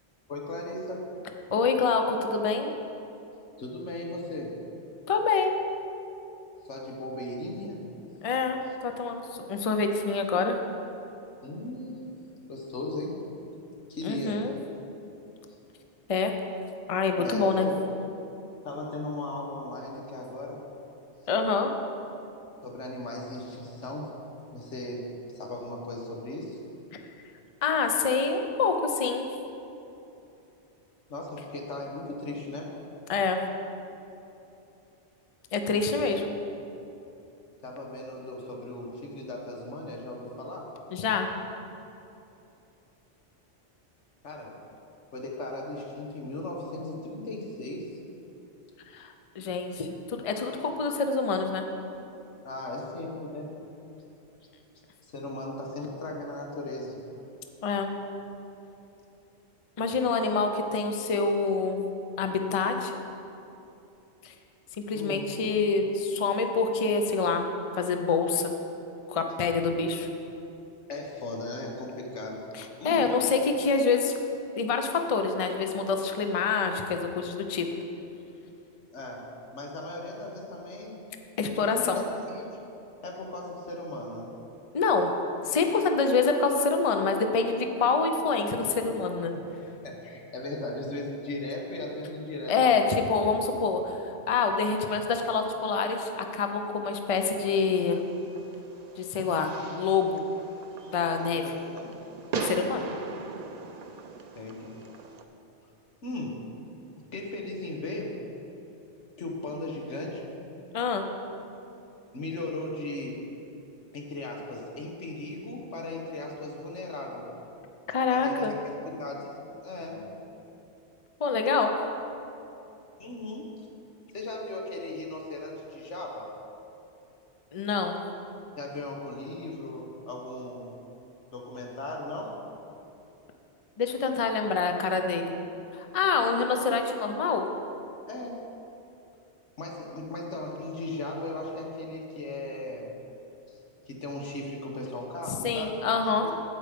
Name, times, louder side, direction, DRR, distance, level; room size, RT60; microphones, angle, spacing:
voice 1, 0.3-1.1 3.6-4.6 6.6-7.8 11.4-12.2 12.5-13.2 13.9-14.5 17.2-17.8 18.6-20.7 22.6-24.1 24.5-26.6 31.1-32.7 37.6-40.7 44.2-44.6 45.1-48.0 52.4-53.6 55.0-57.0 64.9-65.3 70.9-72.4 72.8-73.1 78.9-79.2 79.5-81.0 81.7-82.6 83.0-84.3 89.2-89.4 89.8-92.9 101.2-101.9 104.3-104.7 106.0-106.5 107.1-108.2 109.2-110.3 112.1-113.3 113.9-117.3 118.1-118.6 118.8-119.3 119.6-120.2 123.0-123.5 124.1-126.3 128.6-130.7 131.3-132.4 138.1-138.4 139.6-142.9 143.5-143.6 143.9-146.3, left 2 dB, 85° left, 0 dB, 1.6 m, -37 dB
voice 2, 1.5-2.7 5.1-5.6 8.2-9.2 9.5-10.6 14.0-14.5 16.1-16.3 16.9-17.7 21.3-21.7 26.9-27.0 27.6-29.3 33.1-33.4 35.5-36.3 40.9-41.3 48.9-51.7 57.6-57.9 59.8-61.8 62.2-62.9 64.2-64.3 64.8-67.5 67.8-68.5 69.1-70.1 72.6-74.1 74.6-77.7 81.4-82.0 84.7-85.1 85.4-89.3 92.5-98.0 99.0-100.2 100.9-101.4 102.3-102.9 110.7-111.1 117.9-118.5 121.2-121.7 127.5-128.0 133.8-135.3 135.7-137.4 145.4-146.3, left 4 dB, 40° left, 5 dB, 0.6 m, -26 dB
Fireworks, 97.4-105.2, right 4 dB, 45° right, 0.6 m, -40 dB
9.0 x 7.9 x 5.1 m, 2.9 s
omnidirectional pair, 1.2 m